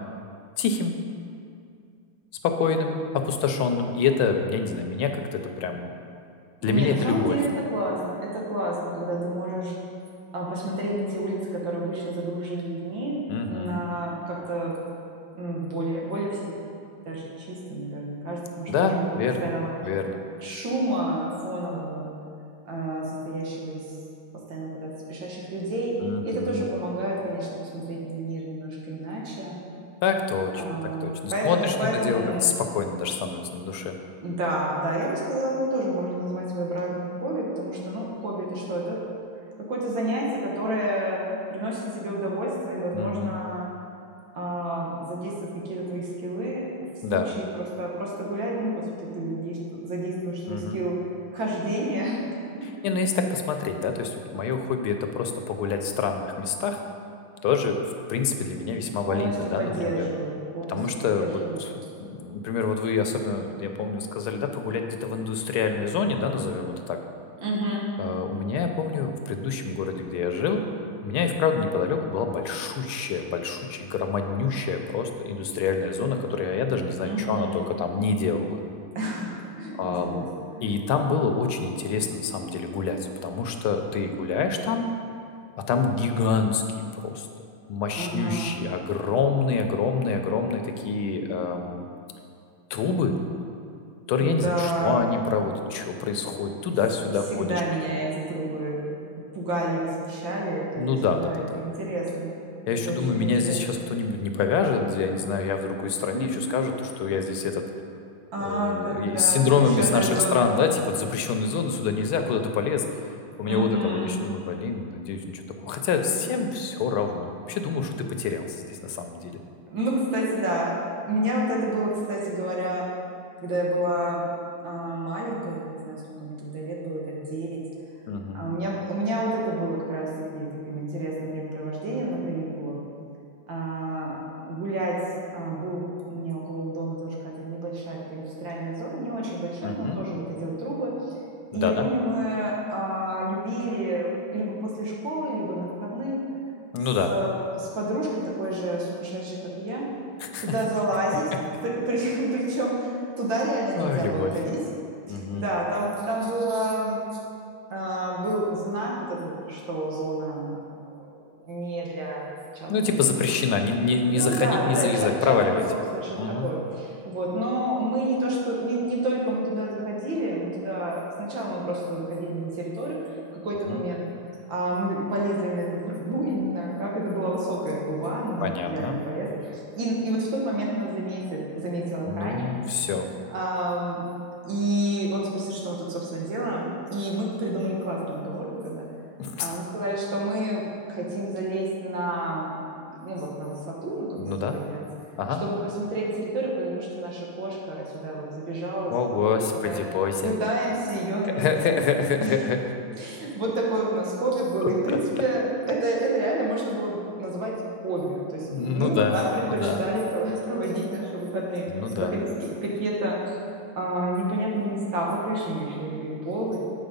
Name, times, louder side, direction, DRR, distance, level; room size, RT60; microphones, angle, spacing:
voice 1, 0.6-0.9 2.4-5.9 6.6-7.4 13.3-13.8 18.7-19.5 19.8-20.2 26.0-26.6 30.0-30.6 31.0-33.9 42.9-43.3 47.0-47.3 50.5-50.8 52.6-56.8 57.4-57.8 58.1-60.1 60.7-61.7 62.0-67.0 68.0-70.6 71.0-78.6 79.8-80.3 80.6-84.9 85.7-86.6 86.9-87.3 87.7-91.9 92.7-93.1 94.1-97.6 100.8-101.6 102.7-107.6 108.4-112.8 113.4-119.4 128.1-128.4 139.6-140.0 141.5-141.8 146.7-147.1 150.2-150.5 153.8-154.3 155.1-155.4 162.7-165.6 166.2-166.5 173.7-173.8 178.4-179.0 182.1-183.1 189.2-189.5 194.2-194.6 195.2-195.4 198.9-200.3 201.3-202.7 208.5-209.2 209.5-209.8 211.7-212.1, left 5 dB, 85° left, 6 dB, 1.5 m, -26 dB
voice 2, 6.6-9.7 10.3-14.8 15.4-16.4 17.1-19.7 20.4-22.1 22.7-23.8 24.5-26.0 26.2-29.6 30.6-32.5 34.2-39.0 39.6-41.2 41.5-43.7 44.3-46.7 47.1-51.0 51.3-52.2 52.5-52.9 59.0-61.7 67.4-67.9 77.0-77.6 79.0-80.3 80.5-80.9 87.9-88.6 94.2-95.1 97.3-98.8 99.3-102.3 102.9-103.6 106.4-106.7 108.3-110.5 113.4-114.1 116.1-116.4 119.7-120.7 121.0-122.9 123.4-124.3 124.6-127.6 128.3-132.8 133.5-134.2 134.4-135.0 135.3-141.2 141.5-146.2 147.1-149.8 150.4-151.2 151.6-154.6 155.1-157.0 157.7-160.6 161.0-161.1 161.4-163.0 164.1-174.1 174.5-182.5 183.0-184.0 184.4-188.9 189.4-194.8 195.4-199.8 200.2-201.9 202.2-202.4 203.0-207.5 207.8-213.4 213.8-216.6, right 1 dB, 65° right, -3 dB, 2.0 m, -29 dB
8.2 x 5.1 x 5.2 m, 2.4 s
omnidirectional pair, 2.3 m